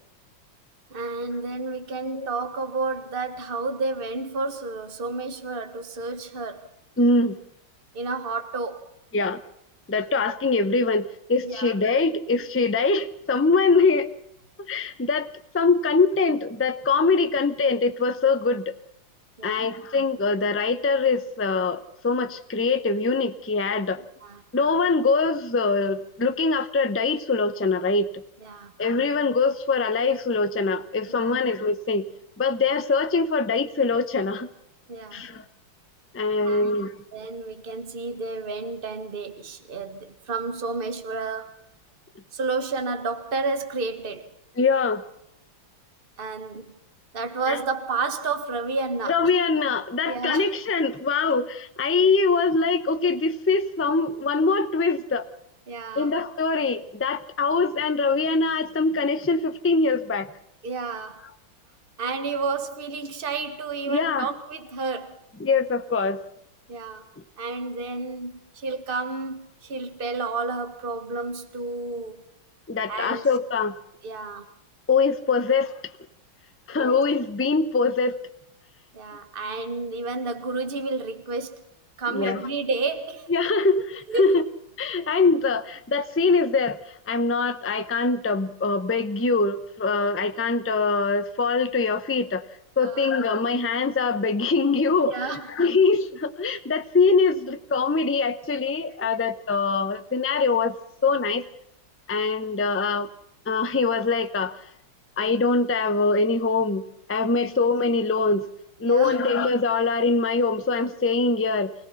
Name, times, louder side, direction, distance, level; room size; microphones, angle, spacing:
voice 1, 0.9-6.7 7.9-8.9 11.4-11.8 19.4-19.6 24.2-24.4 28.4-28.7 31.1-31.3 34.9-35.3 36.4-36.7 37.1-41.6 42.3-44.3 46.2-46.8 47.1-49.2 50.1-50.5 51.4-51.5 55.7-56.1 60.6-61.3 62.0-65.2 66.7-67.0 67.4-72.2 72.9-73.3 74.0-74.5 76.8-77.0 78.9-81.6 82.0-83.3 84.1-84.3 92.8-93.1 95.0-95.5 99.0-99.1 102.2-102.3 108.8-109.2, right 3 dB, 30° right, 1.7 m, -31 dB
voice 2, 7.0-7.4 9.1-9.4 9.9-14.1 14.6-15.3 15.5-18.7 19.4-24.0 24.5-28.1 28.8-32.1 32.4-34.5 35.1-35.4 36.1-36.9 44.6-45.0 47.5-47.6 49.1-55.3 55.9-60.3 63.9-64.3 65.4-66.2 72.7-73.8 74.9-75.8 76.7-78.2 82.1-82.4 83.3-84.4 84.8-92.4 92.8-95.1 95.6-100.8 101.0-101.5 102.1-103.1 103.5-104.6 105.2-106.8 107.1-108.5 108.8-111.7, left 4 dB, 20° left, 0.3 m, -23 dB
25.0 x 18.0 x 5.8 m
omnidirectional pair, 2.2 m